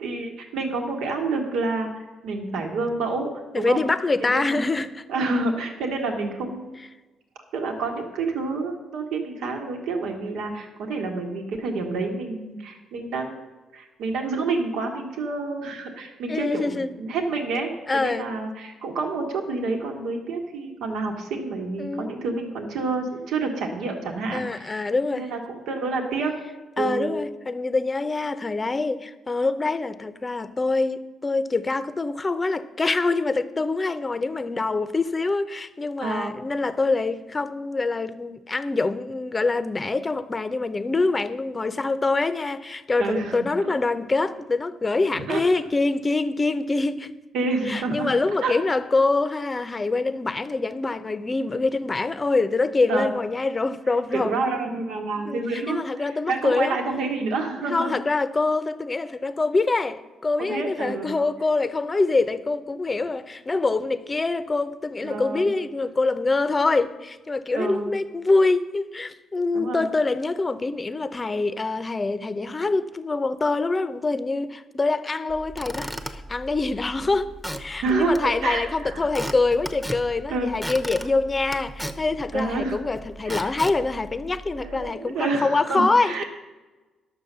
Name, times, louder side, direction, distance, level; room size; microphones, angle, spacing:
voice 1, 0.0-1.9 2.2-3.8 4.3-4.6 5.1-6.7 7.5-13.4 13.7-26.3 26.8-27.1 36.0-36.3 43.0-43.4 43.6-43.7 45.1-45.4 47.3-48.1 48.4-48.5 52.9-53.1 54.1-57.9 60.4-61.2 65.0-65.5 67.5-67.9 69.5-69.9 77.8-79.1 80.3-80.5 82.3-82.8 83.2-83.6 84.6-86.2, right 3 dB, 85° right, 1.6 m, -28 dB
voice 2, 3.5-5.0 16.3-16.9 17.9-18.3 21.8-22.1 24.3-25.3 26.8-47.1 47.7-54.7 55.3-56.8 57.7-77.3 77.6-86.2, left 3 dB, 25° left, 0.7 m, -25 dB
Squeak / Wood, 75.3-84.9, equal, 5° right, 0.9 m, -37 dB
11.0 x 6.8 x 6.8 m
cardioid pair, 90°, 0 cm